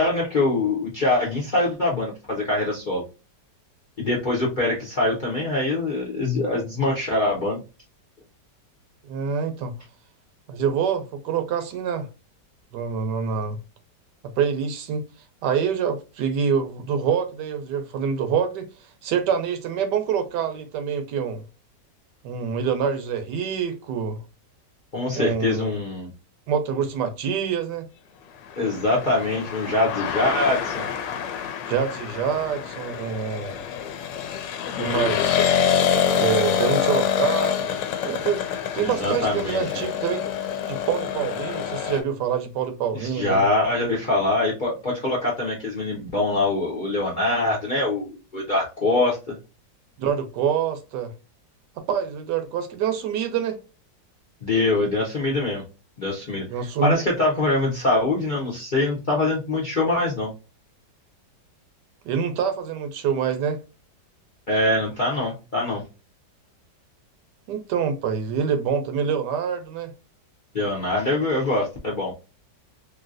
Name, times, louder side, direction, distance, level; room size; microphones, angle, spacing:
voice 1, 0.0-3.0 4.0-7.6 24.9-26.1 28.6-30.9 38.8-39.6 43.0-49.3 54.4-55.6 56.0-56.4 56.8-60.3 64.5-65.8 70.5-72.1, left 2 dB, 50° left, 0.6 m, -23 dB
voice 2, 9.0-9.7 10.5-12.1 12.7-13.6 14.4-15.0 15.4-18.7 19.0-21.4 22.2-24.2 25.1-25.8 26.5-27.9 31.7-33.6 34.7-35.6 36.2-37.8 38.0-40.2 40.7-43.4 50.0-51.1 51.9-53.6 56.5-57.0 62.0-63.6 67.5-69.9, right 7 dB, 80° right, 1.2 m, -26 dB
sound 1, 28.5-42.0, left 8 dB, 90° left, 1.3 m, -26 dB
3.1 x 2.8 x 2.4 m
omnidirectional pair, 1.9 m